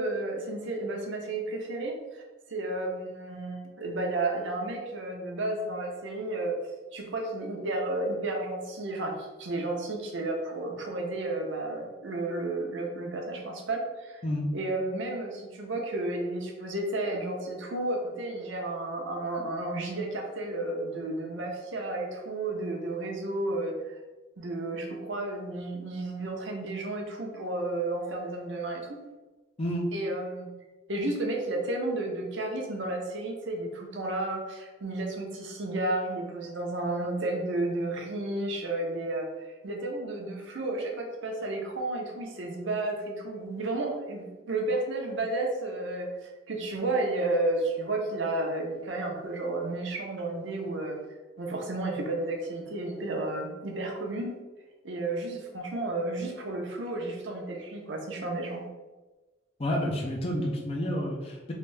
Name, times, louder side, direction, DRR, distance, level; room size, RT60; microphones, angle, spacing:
voice 1, 0.0-2.2 2.5-6.6 6.9-14.2 14.5-24.0 24.4-29.0 29.9-30.5 30.9-51.0 51.4-54.4 54.8-58.7, right 2 dB, 65° right, 1 dB, 0.6 m, -32 dB
voice 2, 59.6-61.5, equal, 30° left, -1 dB, 0.5 m, -30 dB
3.3 x 2.6 x 3.2 m, 1.2 s
head